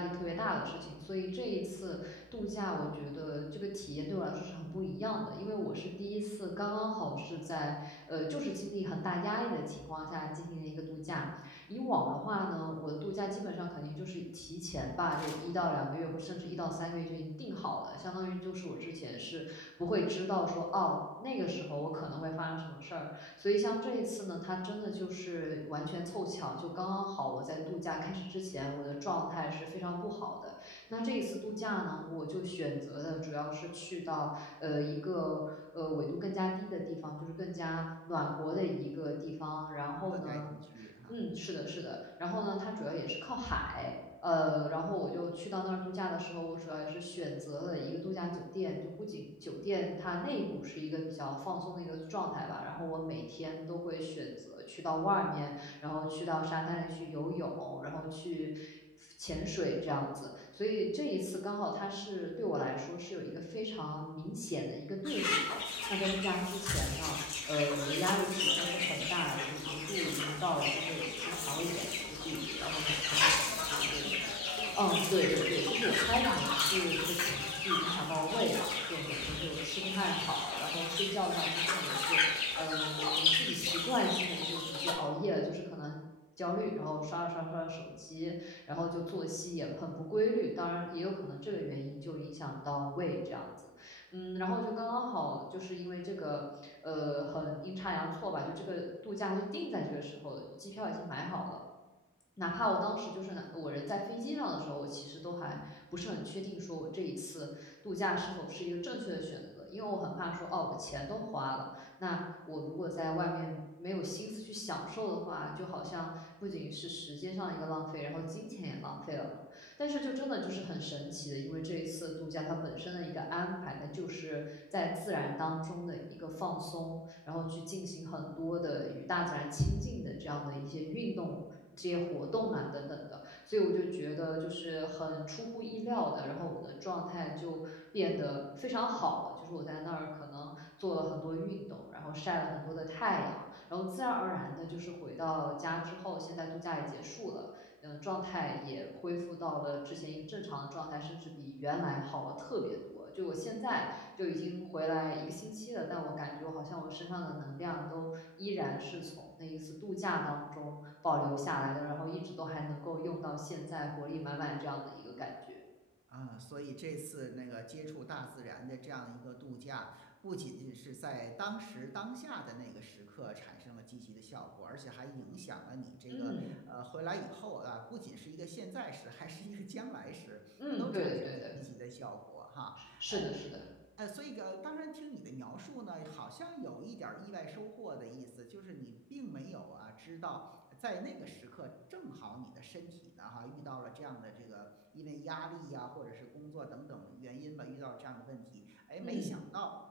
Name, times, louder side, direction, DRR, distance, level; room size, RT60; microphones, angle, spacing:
voice 1, 0.0-40.5 41.1-44.0 44.2-74.3 74.7-86.0 86.4-93.5 93.8-101.6 102.4-131.4 131.7-165.6 176.1-176.5 180.6-181.6 183.0-183.6 199.0-199.3, left 1 dB, 15° left, 0 dB, 0.5 m, -37 dB
sound 1, 14.9-16.3, left 2 dB, 55° left, 0.7 m, -54 dB
voice 2, 40.0-41.2 73.6-74.8 166.1-183.3 184.0-199.7, right 4 dB, 55° right, 7 dB, 0.3 m, -46 dB
sound 2, 65.0-84.9, left 4 dB, 90° left, 0.5 m, -35 dB
4.0 x 3.1 x 2.6 m, 1.1 s
head